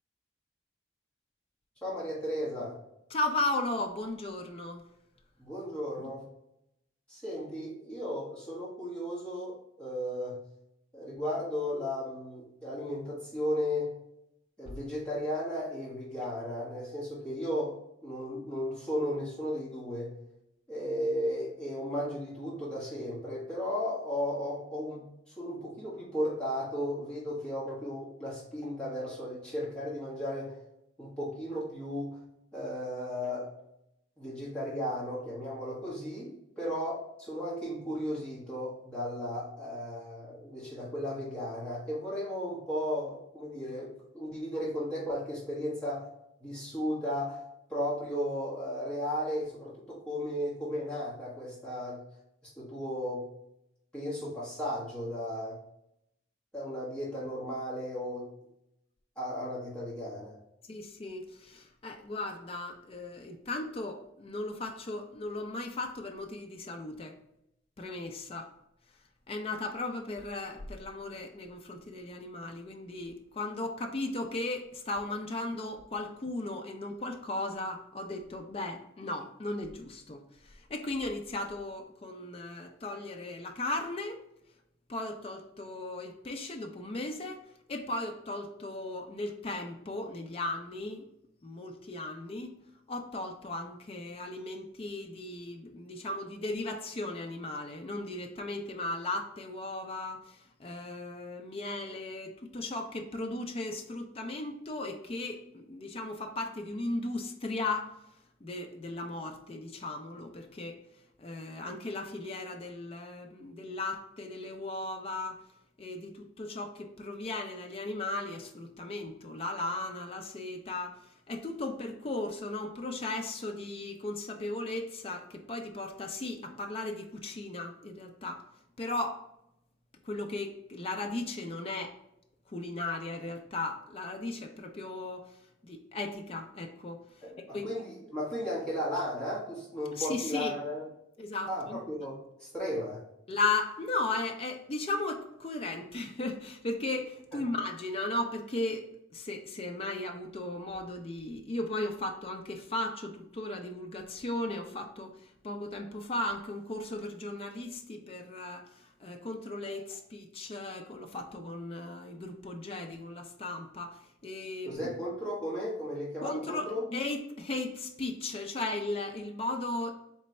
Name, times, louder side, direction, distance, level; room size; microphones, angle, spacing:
voice 1, 1.8-2.8 5.4-6.3 7.1-10.3 10.9-13.9 14.6-20.1 20.7-30.6 31.0-32.2 32.5-33.5 34.2-46.1 46.4-47.4 47.7-52.0 52.4-53.2 53.9-55.6 56.5-58.3 59.2-60.4 137.2-140.8 141.5-143.0 164.6-166.8, equal, 5° left, 1.3 m, -35 dB
voice 2, 3.1-4.8 6.0-6.1 14.7-14.8 60.6-67.2 67.8-68.5 69.3-84.2 84.9-87.4 87.7-91.1 91.4-92.6 92.9-107.9 108.4-110.8 111.2-115.4 115.8-128.5 128.8-129.2 130.0-132.0 132.5-135.4 135.6-137.3 137.5-137.7 140.0-140.5 141.2-141.8 143.3-148.9 149.1-164.9 166.2-169.9, left 2 dB, 30° left, 0.4 m, -36 dB
4.1 x 3.2 x 3.2 m
head